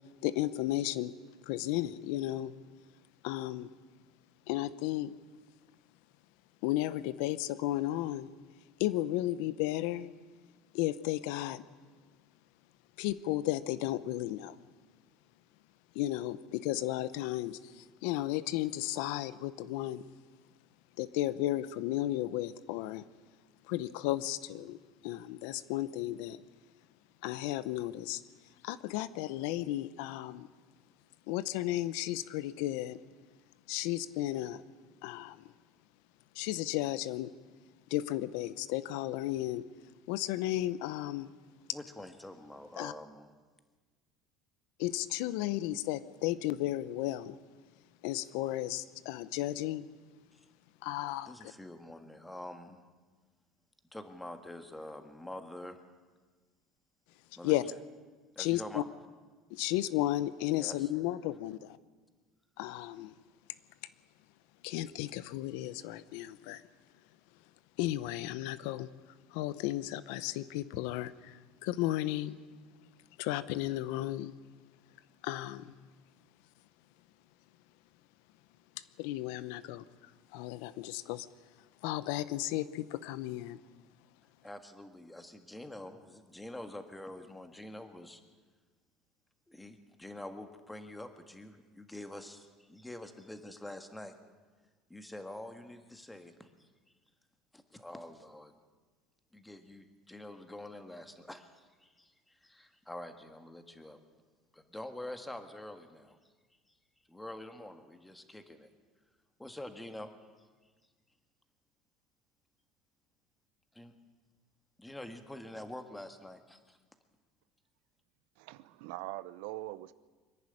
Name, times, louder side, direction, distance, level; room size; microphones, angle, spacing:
voice 1, 0.2-1.1 1.5-2.5 3.2-3.7 4.5-5.1 6.6-8.3 8.8-10.1 10.7-11.6 13.0-14.5 15.9-20.0 21.0-23.0 23.7-24.8 25.0-26.4 27.2-28.2 28.6-30.5 31.3-33.0 33.7-34.6 35.0-35.4 36.4-37.3 37.9-39.6 40.1-41.3 42.8-42.9 44.8-47.4 48.0-49.8 50.8-51.3 57.4-57.6 58.4-58.8 59.5-61.7 62.6-63.1 64.6-66.6 67.8-68.9 69.3-72.4 73.2-74.3 75.2-75.7 79.0-79.8 80.3-81.3 81.8-83.6, left 15 dB, 75° left, 0.8 m, -34 dB
voice 2, 41.7-43.3 50.3-50.5 51.3-52.8 53.9-55.8 57.4-57.8 58.4-58.9 60.5-60.9 84.4-88.2 89.5-94.1 94.9-96.7 97.5-98.6 99.3-104.0 104.5-106.2 107.1-108.7 109.4-110.1 110.4-110.5 113.7-113.9 114.8-116.8, left 1 dB, 5° left, 1.6 m, -46 dB
voice 3, 118.4-119.9, right 17 dB, 80° right, 0.7 m, -42 dB
24.0 x 11.0 x 10.0 m
cardioid pair, 150°, 0 cm